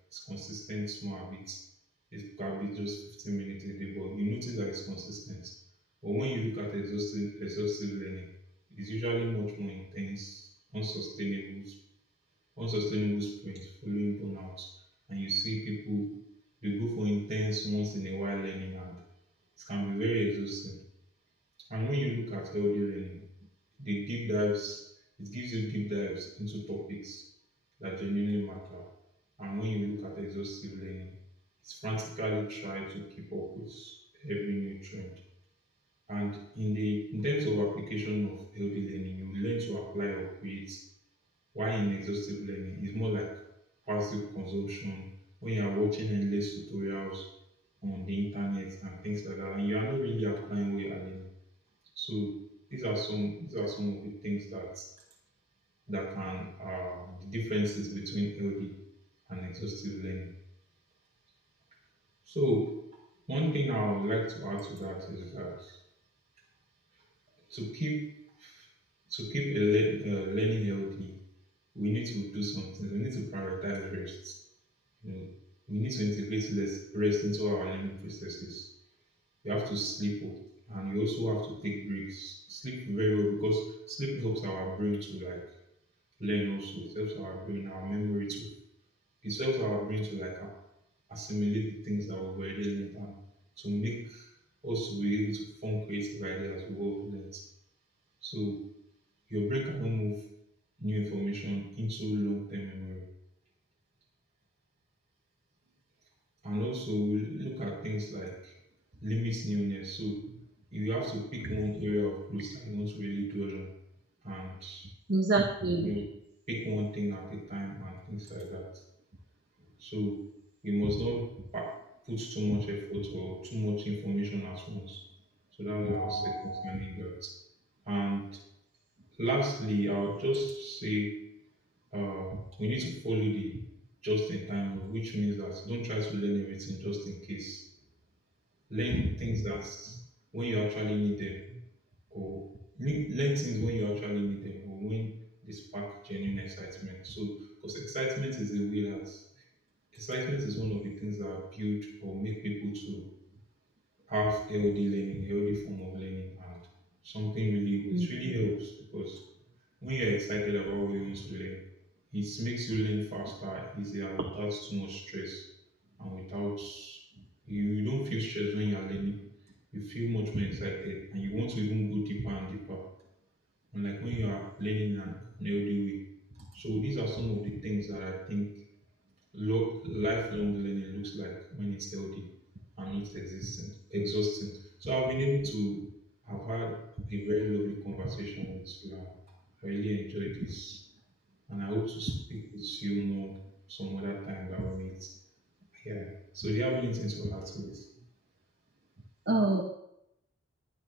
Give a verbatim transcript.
it's consistent small habits. It's probably just fifteen minutes a day, but you notice that it's consistent. But when you look at exhaustive, exhaustive learning, it's usually much more intense, unsustainable, unsustainable sprint following burnout. And you see people, they go for intense once in a while learning, and it can be very exhausting. And when you look at healthy learning, the deep dives, it gives you deep dives into topics that genuinely matter. And when you look at exhaustive learning, it's frantically trying to keep up with every new trend. And in the in terms of application of healthy learning, you learn to apply or create. While in exhaustive learning, it's more like passive consumption when you are watching endless tutorials on the internet and things like that, and you are not really applying what you are learning. So these are some these are some of the things that that can uh, the differences between healthy and exhaustive learning. So one thing I would like to add to that is that to keep to keep a le- uh, learning healthy, we need to do something. We need to prioritize rest. You know, we need to integrate less rest into our learning processes. You have to sleep, and you also have to take breaks. Sleep very well, because sleep helps our brain to like learn. Also, it helps our brain, our memory to. It helps our brain to like assimilate the things that we've already learned, and to make us to be able to form creative ideas with what we've learned. So your brain cannot move new information into long-term memory. And also we look at things like limit newness. So you have to pick one area of growth that you want to really dwell on, and Exactly. you know, pick one thing at a time and things like that. So you must not pa- put too much effort or too much information at once. So that's what I'll say concerning that. And lastly, I'll just say uh, we need to follow the just in time rule, which means that don't try to learn everything just in case. Learn things that when you actually need them, or le- learn things when you actually need them, or when they spark genuine excitement. So, because excitement is the way that excitement is one of the things that build or make people to have healthy learning, healthy form of learning, and something really it really helps, because when you're excited about what you want to learn, it makes you learn faster, easier, without too much stress, and without you, you don't feel stressed when you're learning. You feel much more excited, and you want to even go deeper and deeper. Unlike when you are learning in an healthy way. So these are some of the things that I think lo- lifelong learning looks like when it's healthy and not existing, exhausting. So I've been able to have had a very lovely conversation with you. I really enjoyed this, and I hope to speak with you more some other time that we meet. Yeah. So do you have anything to add to this? Oh,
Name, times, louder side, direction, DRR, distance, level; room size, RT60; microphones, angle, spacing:
voice 1, 0.1-1.6 2.1-5.5 6.0-8.3 8.7-11.7 12.6-14.7 15.1-16.1 16.6-19.0 19.7-20.8 21.7-23.2 23.8-24.8 25.2-27.2 27.8-28.9 29.4-31.1 31.6-34.0 34.2-35.1 36.1-40.8 41.5-43.3 43.9-45.1 45.4-47.3 47.8-51.2 52.0-52.4 52.7-54.9 55.9-58.7 59.3-60.3 62.3-62.7 63.3-65.8 67.5-68.1 68.4-68.7 69.1-71.1 71.7-74.3 75.0-75.3 75.7-78.7 79.4-80.4 80.7-85.4 86.2-88.5 89.2-90.5 91.1-93.2 93.6-94.3 94.6-97.4 98.2-98.6 99.3-100.2 100.8-103.0 106.4-108.5 109.0-110.2 110.7-113.7 114.2-114.9 115.8-116.1 116.5-118.7 119.8-120.2 120.6-121.7 122.1-125.0 125.6-127.3 127.9-128.4 129.2-131.1 131.9-133.6 134.0-137.6 138.7-140.0 140.3-141.4 142.1-142.4 142.7-145.1 145.4-147.4 147.6-149.2 149.9-153.1 154.1-156.6 157.0-159.2 159.8-161.6 162.1-165.4 166.0-167.0 167.5-169.2 169.7-172.8 173.7-176.0 176.5-178.6 179.3-182.3 182.8-185.9 186.3-186.8 187.1-189.1 189.6-190.8 191.5-193.4 193.7-195.1 195.8-197.8, equal, 35° right, -3 dB, 5.9 m, -33 dB
voice 2, 115.1-115.9 125.8-126.7 157.9-158.1 199.3-199.6, right 2 dB, 50° right, 1 dB, 1.2 m, -28 dB
22.5 x 10.0 x 2.9 m, 0.78 s
head